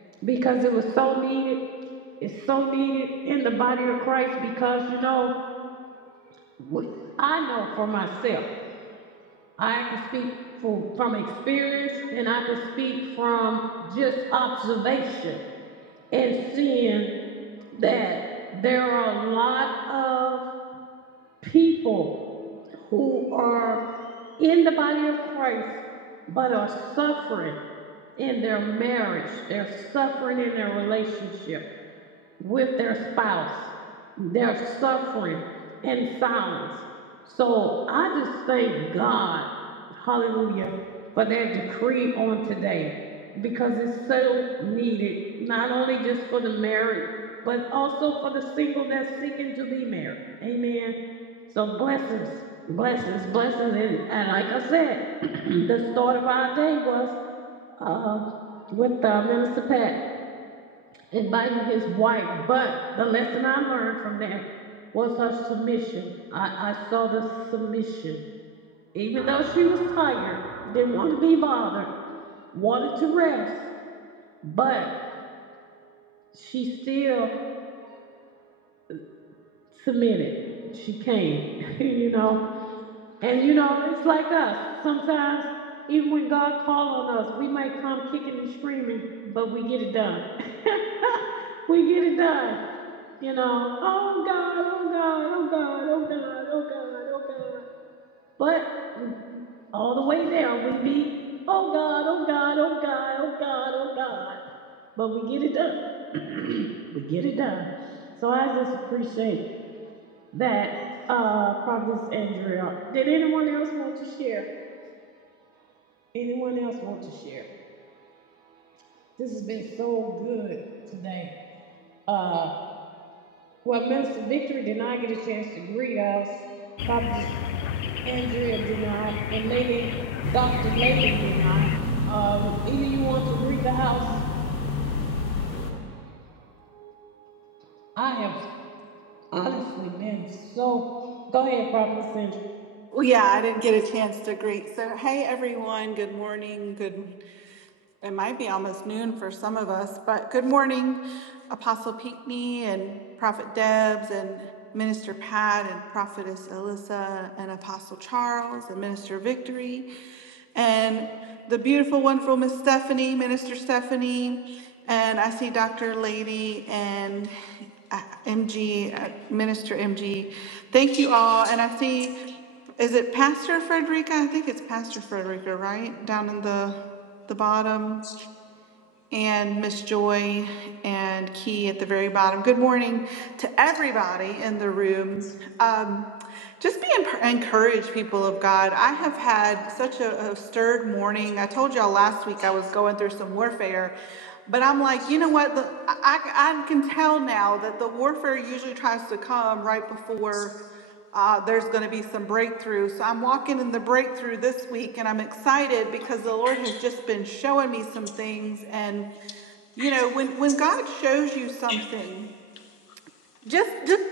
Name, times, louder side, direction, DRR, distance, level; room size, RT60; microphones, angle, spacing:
voice 1, 0.1-1.6 2.2-5.3 6.0-17.1 17.6-20.5 21.4-22.1 22.7-25.7 26.3-27.6 28.2-31.6 32.4-33.7 34.2-35.6 35.8-39.5 39.9-40.7 41.1-42.9 43.3-47.1 47.4-50.9 51.5-57.1 57.8-60.0 60.3-64.4 64.9-68.2 68.9-70.4 70.6-71.9 72.5-73.7 74.4-77.4 77.8-78.5 78.9-79.3 79.7-85.4 85.9-92.6 93.2-97.7 98.4-98.7 98.9-99.4 99.7-101.1 101.5-104.4 105.0-105.8 106.1-109.9 110.3-114.5 116.1-117.5 118.5-120.6 120.9-121.7 122.1-122.6 123.3-123.4 123.6-142.5, right 6 dB, 20° right, 2 dB, 0.6 m, -26 dB
sound 1, 69.2-71.5, right 8 dB, 50° right, 1.1 m, -40 dB
sound 2, 126.8-131.8, left 10 dB, 45° left, 0.5 m, -30 dB
sound 3, 130.2-135.7, left 3 dB, 85° left, 2.3 m, -26 dB
voice 2, 142.9-147.2 148.0-161.1 161.5-167.7 167.9-172.4 172.8-176.8 177.3-178.3 179.1-200.5 201.1-209.1 209.8-212.3 213.4-214.0, right 8 dB, 80° right, 11 dB, 0.9 m, -25 dB
voice 3, 170.9-171.5 178.0-178.2 185.2-185.3 192.4-192.5 195.0-195.1 200.3-200.5 206.4-206.8 209.4-210.0 210.5-210.6 211.7-211.9 212.5-213.6, left 7 dB, 65° left, 5 dB, 1.0 m, -37 dB
13.5 x 12.0 x 6.4 m, 2.3 s
figure-of-eight pair, 105°, 49 cm